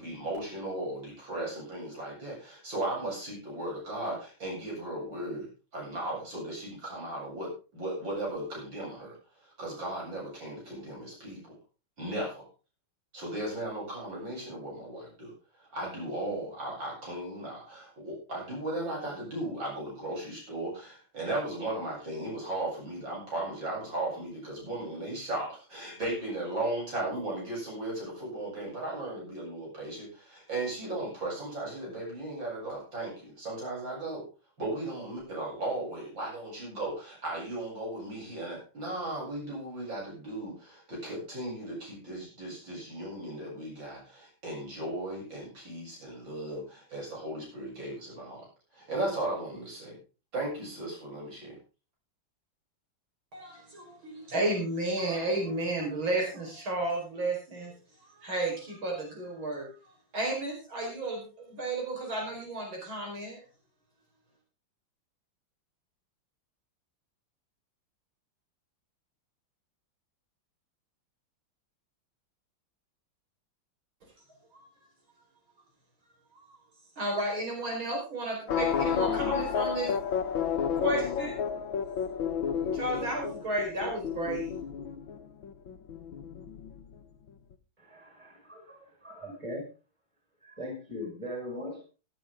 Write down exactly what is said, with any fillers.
emotional or depressed and things like that. So I must seek the word of God and give her a word of knowledge so that she can come out of what, what whatever condemn her. Because God never came to condemn his people. Never. So there's now no condemnation of what my wife do. I do all. I, I clean. I, I do whatever I got to do. I go to the grocery store. And that was one of my things. It was hard for me. I promise you, it was hard for me because women, when they shop, they've been there a long time. We want to get somewhere to the football game. But I learned to be a little patient. And she don't press. Sometimes she said, baby, you ain't got to go. Thank you. Sometimes I go. But we don't make it a law way. Why don't you go? Ah, you don't go with me here. Nah, we do what we got to do to continue to keep this, this, this union that we got in joy and peace and love as the Holy Spirit gave us in our heart. And that's all I wanted to say. Thank you, sis, for letting me share. Amen. Amen. Blessings, Charles. Blessings. Hey, keep up the good work. Amos, are you available? Because I know you wanted to comment. All right, anyone else want to make any more comments on this question? Charles, that was great. That was great. Okay. Thank you very much.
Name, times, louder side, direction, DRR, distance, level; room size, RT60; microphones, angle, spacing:
voice 1, 0.0-5.5 5.7-9.2 9.6-11.6 12.0-12.4 13.1-15.3 15.7-34.2 34.6-48.5 48.7-50.0 50.3-51.6, right 1 dB, 70° right, -3 dB, 8.8 m, -36 dB
voice 2, 53.3-57.7 58.0-63.4 74.5-74.7 76.3-76.6 77.0-79.9 80.8-81.3 82.7-84.5, right 2 dB, 85° right, 0 dB, 5.6 m, -33 dB
sound 1, 78.5-87.0 87.3-87.4, left 7 dB, 80° left, 1.8 m, -31 dB
voice 3, 87.8-89.7 90.4-91.9, left 1 dB, 15° right, 1 dB, 5.7 m, -40 dB
17.5 x 11.5 x 3.7 m, 0.33 s
omnidirectional pair, 2.1 m